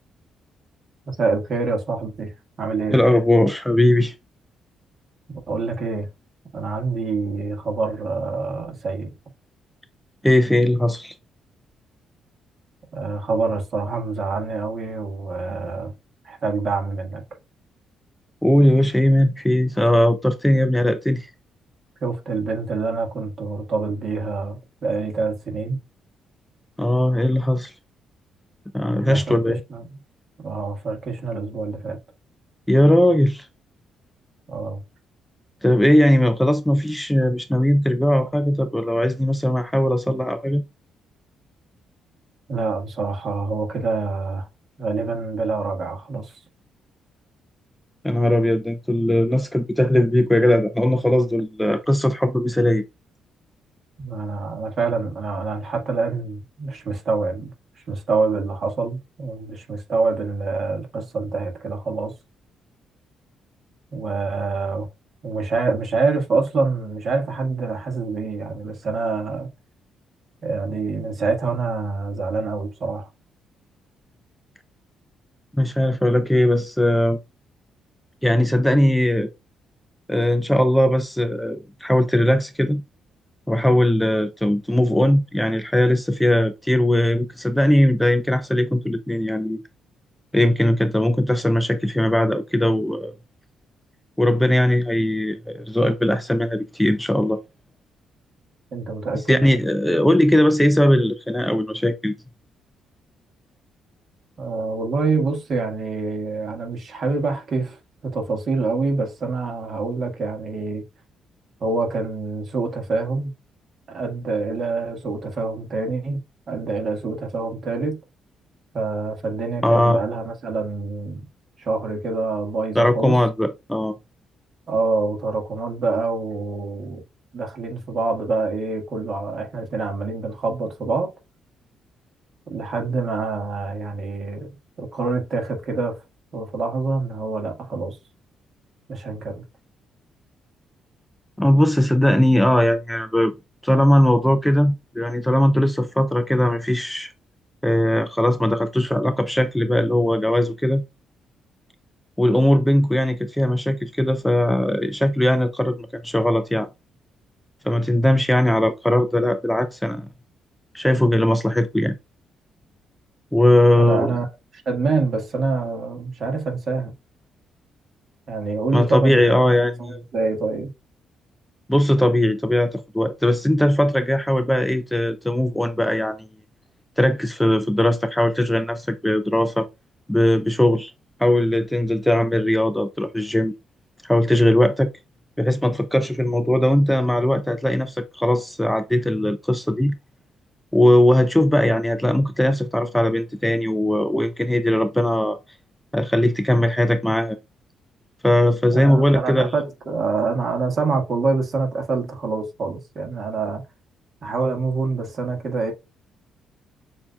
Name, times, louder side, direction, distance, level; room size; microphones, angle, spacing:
voice 1, 1.2-2.3 2.6-3.0 5.5-6.1 6.5-9.1 12.9-15.9 16.2-17.2 22.0-25.8 29.0-30.0 30.4-32.0 34.5-34.8 42.5-44.5 44.8-46.3 54.0-57.5 57.9-62.1 63.9-64.9 65.2-69.5 70.4-73.1 98.7-99.4 104.4-107.8 108.1-110.8 111.6-113.3 113.9-116.2 116.5-118.0 118.7-121.3 121.6-123.2 124.7-127.0 127.3-131.1 132.5-134.5 134.8-136.0 136.3-138.0 138.9-139.4 163.8-164.2 164.6-166.9 168.3-169.2 169.8-170.7 198.7-203.6 204.2-205.7, right 4 dB, 50° right, 1.7 m, -26 dB
voice 2, 2.9-4.1 10.2-11.1 18.4-21.3 26.8-27.7 28.7-29.6 32.7-33.5 35.6-40.6 48.0-52.8 75.6-77.2 78.2-79.3 80.1-82.8 83.5-89.6 90.3-93.1 94.2-97.4 99.1-102.2 119.6-120.0 122.8-124.0 141.4-143.3 143.6-147.1 147.6-150.8 152.2-156.7 157.6-160.1 160.7-161.9 163.3-164.1 168.7-170.0 171.7-176.3 177.0-179.7 180.1-180.9 181.2-183.5 184.0-184.9 185.4-190.0 190.7-195.4 195.9-197.4 198.2-199.5, left 1 dB, 5° left, 0.4 m, -19 dB
7.0 x 2.7 x 2.3 m
cardioid pair, 90°, 0 cm